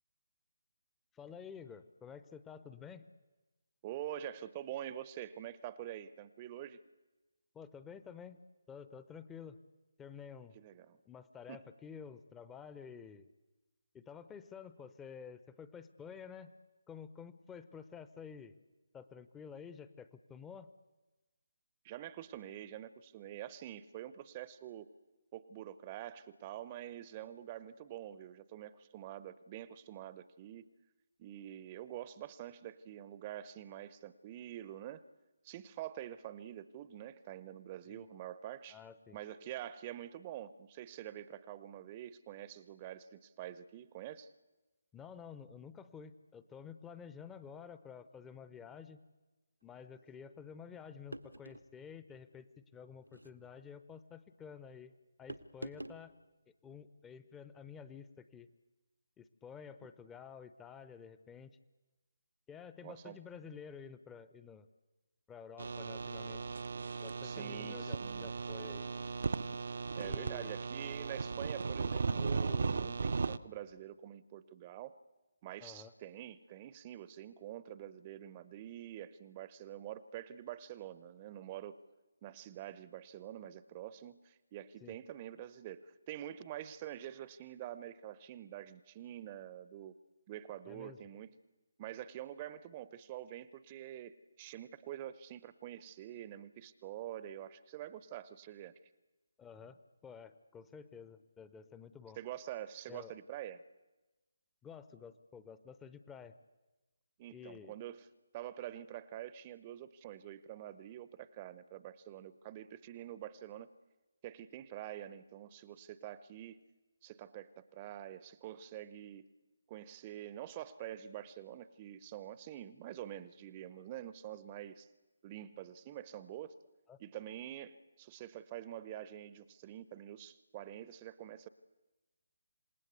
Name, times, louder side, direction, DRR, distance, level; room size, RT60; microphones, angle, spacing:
voice 1, 1.1-3.1 7.5-8.4 8.7-9.6 10.0-10.6 11.1-13.3 13.9-16.5 16.9-18.5 18.9-20.7 37.8-38.1 38.7-39.2 44.9-49.0 49.6-54.9 55.2-56.1 56.6-58.5 59.2-61.5 62.5-64.7 65.3-66.4 67.0-68.9 70.0-70.6 75.6-75.9 84.8-84.9 90.6-91.0 99.4-102.2 102.9-103.1 104.6-106.3 107.3-107.8 126.9-127.0, left 7 dB, 10° left, 12 dB, 0.8 m, -51 dB
voice 2, 3.8-6.8 10.5-11.0 11.5-11.6 21.8-24.9 25.3-30.7 31.2-35.0 35.4-38.8 39.1-44.3 62.8-63.2 67.2-68.3 69.9-75.0 75.4-81.8 82.2-89.9 90.3-91.3 91.8-98.8 102.2-103.6 107.2-108.1 108.3-113.7 114.2-116.6 117.0-119.3 119.7-124.9 125.2-126.5 127.0-131.5, right 12 dB, 25° right, 16 dB, 0.8 m, -46 dB
sound 1, 51.1-51.7 53.0-53.4 55.3-56.0, right 1 dB, 90° right, 1.3 m, -46 dB
sound 2, 65.6-73.4, right 4 dB, 55° right, 0.8 m, -37 dB
27.0 x 19.5 x 8.2 m, 1.1 s
figure-of-eight pair, 145°, 0 cm